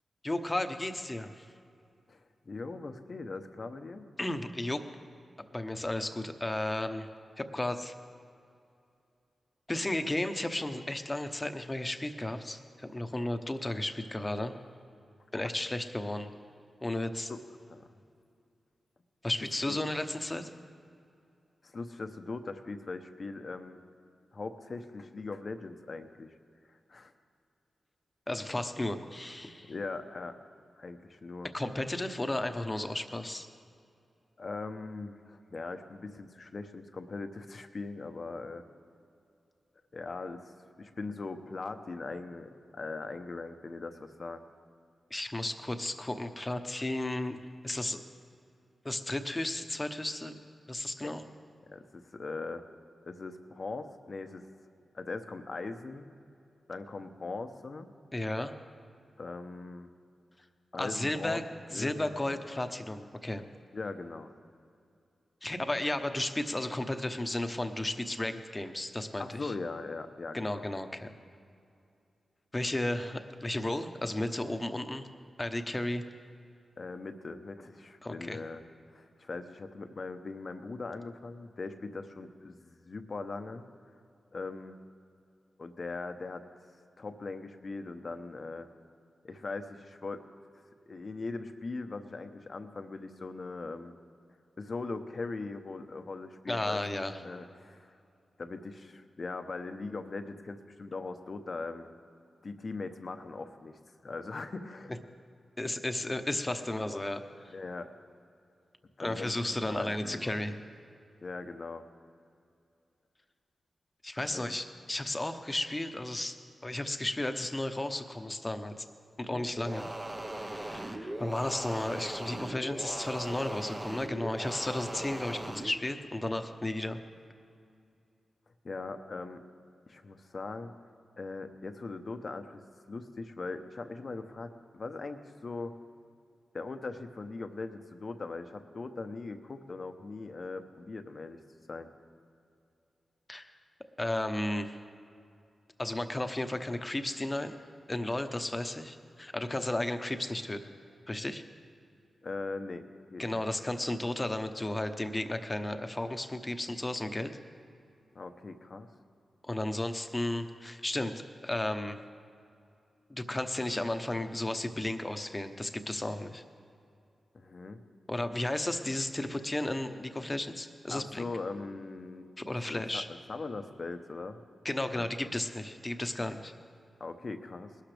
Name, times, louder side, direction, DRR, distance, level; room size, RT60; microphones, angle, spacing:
voice 1, 0.2-1.4 4.2-4.8 5.5-7.1 7.4-7.9 9.7-14.5 15.3-16.3 16.8-17.3 19.2-20.5 28.3-29.7 31.5-33.5 45.1-48.0 48.8-50.4 50.7-51.2 58.1-58.5 60.8-61.4 61.7-63.4 65.4-69.5 70.3-71.1 72.5-75.0 75.4-76.0 78.0-78.4 96.5-97.2 105.6-107.5 109.0-110.6 114.0-116.3 116.6-118.9 119.2-119.9 120.4-127.0 143.3-143.5 144.0-144.8 145.8-147.5 147.9-150.6 151.1-151.4 153.2-157.3 159.4-161.1 161.4-162.0 163.1-166.4 168.1-171.3 172.4-173.1 174.6-176.5, left 1 dB, 25° left, 7 dB, 1.0 m, -34 dB
voice 2, 2.1-4.1 15.4-15.5 17.3-17.4 17.7-17.9 19.7-19.9 21.6-23.8 24.3-26.3 26.9-27.1 29.7-30.4 30.8-31.5 34.4-38.6 39.9-40.5 40.8-44.4 51.0-51.3 51.6-52.6 53.0-54.5 54.9-56.1 56.7-57.9 59.2-59.9 60.7-61.4 61.7-62.4 63.7-64.3 69.2-70.7 76.8-78.6 78.9-83.6 84.3-84.8 85.6-86.4 87.0-88.7 89.2-90.2 90.9-93.9 94.6-97.9 98.4-101.9 102.4-104.9 107.5-107.9 109.0-110.3 111.2-111.8 114.3-114.6 119.3-119.6 128.6-129.4 129.9-130.7 131.2-132.6 132.9-135.7 136.5-141.4 141.7-141.9 152.2-153.4 158.1-158.9 167.3-167.8 170.9-174.4 174.9-175.3 177.0-177.8, left 3 dB, 55° left, 8 dB, 0.9 m, -40 dB
sound 1, 119.6-125.7, right 1 dB, 30° right, 1.1 m, -39 dB
20.5 x 12.0 x 3.4 m, 2.5 s
cardioid pair, 50°, 0 cm